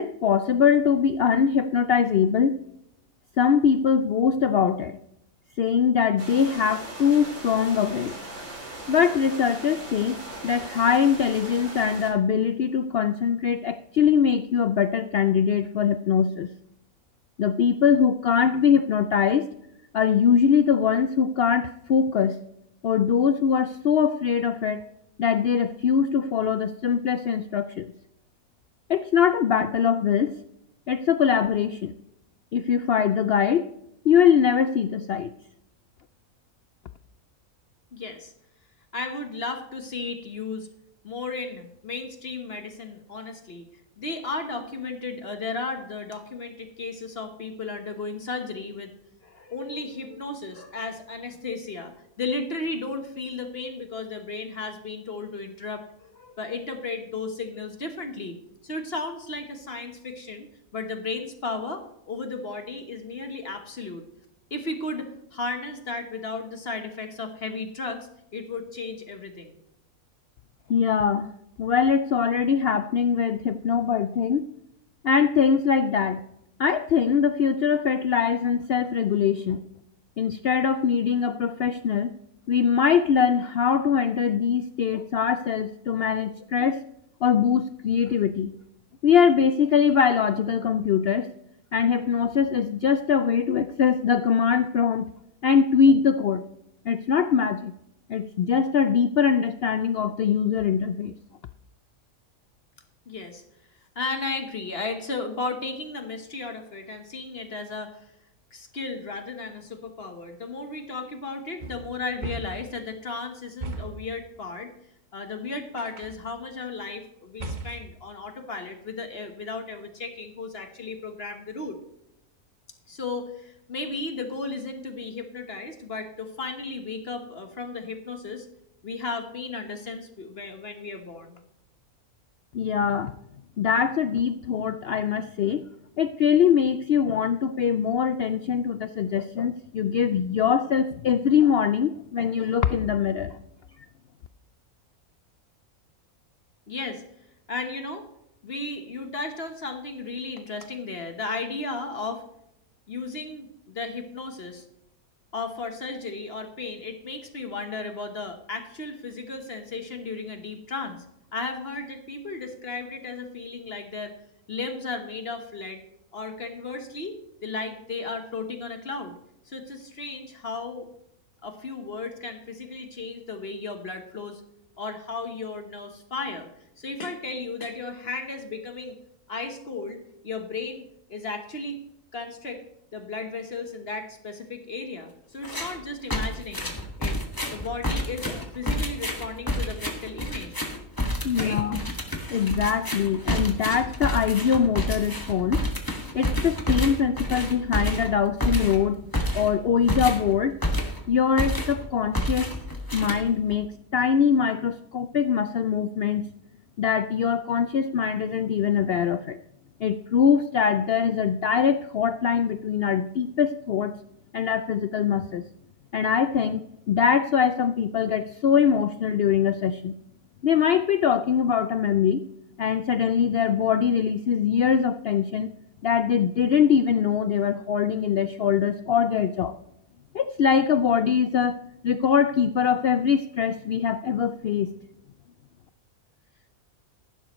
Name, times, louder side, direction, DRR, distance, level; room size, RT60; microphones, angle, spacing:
voice 1, 0.0-2.6 3.4-4.9 5.6-8.1 8.9-16.5 17.4-19.5 19.9-22.4 22.8-24.8 25.2-27.9 28.9-30.3 30.9-31.9 32.5-33.7 34.0-35.3 70.7-71.3 71.6-74.4 75.0-76.2 76.6-79.6 80.2-82.1 82.5-86.8 87.2-88.5 89.0-91.3 91.7-95.1 95.4-96.4 96.9-97.7 98.1-101.1 132.5-133.1 133.6-135.6 136.0-143.3 191.2-191.8 192.3-195.6 196.1-199.0 199.3-200.5 201.1-202.5 202.9-206.3 206.8-209.4 209.8-213.9 214.3-215.4 215.9-219.9 220.4-222.2 222.6-225.5 225.8-229.5 230.1-234.7, left 7 dB, 70° left, 12 dB, 0.5 m, -22 dB
sound 1, 6.2-12.1, right 1 dB, 70° right, 5.3 m, -39 dB
voice 2, 37.9-38.3 38.9-40.7 41.0-43.7 44.0-48.9 49.2-58.4 58.6-64.0 64.5-69.6 103.1-103.4 103.9-108.1 108.5-114.7 115.1-121.8 122.9-128.5 128.8-131.4 146.7-147.0 147.5-148.1 148.4-152.2 152.9-154.6 155.3-161.0 161.3-164.1 164.5-165.8 166.1-169.1 169.4-170.9 171.4-174.4 174.8-176.5 176.8-179.0 179.3-181.8 182.1-182.6 182.9-186.7 187.0-187.2 187.5-190.6 191.3-191.6, left 3 dB, 45° left, 6 dB, 1.4 m, -34 dB
sound 2, 111.6-112.8 113.6-114.1 115.8-116.3 117.4-118.0, right 2 dB, 35° right, 1.0 m, -36 dB
sound 3, 185.4-185.8 186.1-201.1 201.4-201.8 202.1-203.6, left 1 dB, 15° left, 1.8 m, -29 dB
14.5 x 12.0 x 3.1 m, 0.81 s
omnidirectional pair, 1.5 m